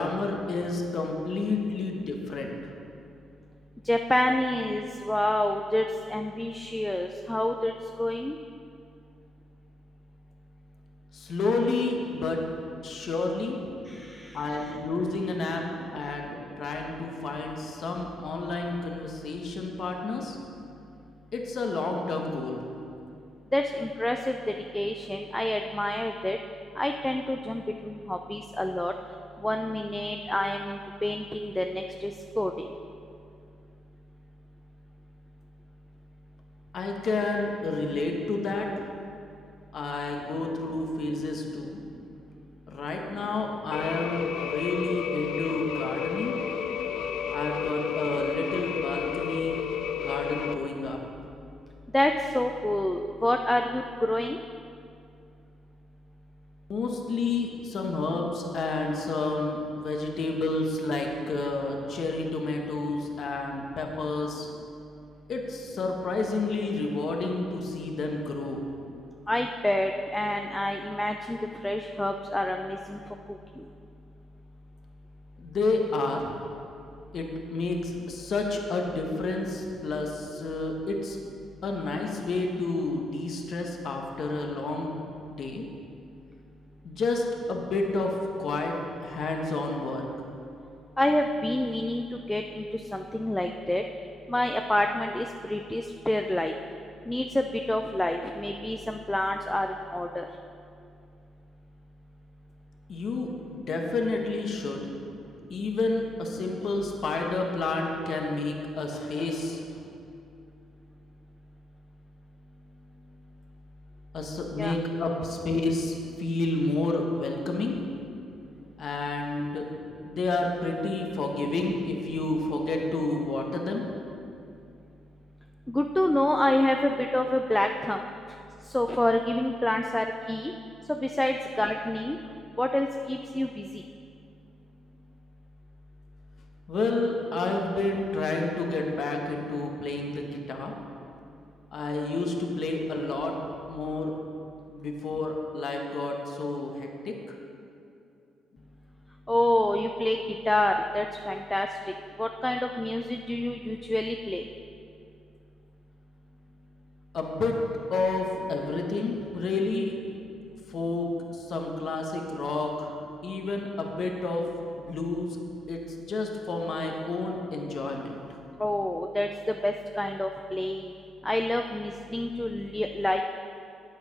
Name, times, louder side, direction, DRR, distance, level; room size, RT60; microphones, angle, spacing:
voice 1, 0.0-2.7 11.1-12.4 12.8-13.6 14.3-15.6 15.9-20.4 21.3-22.6 36.7-38.8 39.7-41.8 42.7-46.4 47.3-49.6 50.0-51.0 56.7-64.5 65.3-68.6 75.4-76.3 77.1-81.2 81.6-85.0 85.3-85.6 86.8-88.7 89.0-90.1 102.9-104.9 105.5-109.6 114.1-117.8 118.8-119.7 120.1-123.8 136.7-140.7 141.7-143.3 143.7-144.1 144.7-147.4 157.1-157.6 157.9-160.0 160.7-162.9 163.2-164.5 164.7-165.4 165.7-168.2, left 3 dB, 60° left, 2 dB, 1.2 m, -30 dB
voice 2, 3.9-7.7 8.0-8.4 13.8-14.8 23.5-26.4 26.8-28.9 29.4-32.7 51.9-54.4 69.3-73.0 91.0-93.8 94.3-96.5 97.1-100.3 114.6-114.8 125.7-128.0 128.7-130.5 130.9-132.2 132.6-133.7 149.3-150.2 150.5-151.7 152.2-154.4 168.6-170.9 171.2-173.2, left 1 dB, 10° left, 4 dB, 0.4 m, -28 dB
sound 1, 43.7-50.5, left 8 dB, 80° left, 0.4 m, -31 dB
8.3 x 8.0 x 5.2 m, 2.5 s
cardioid pair, 90°, 0 cm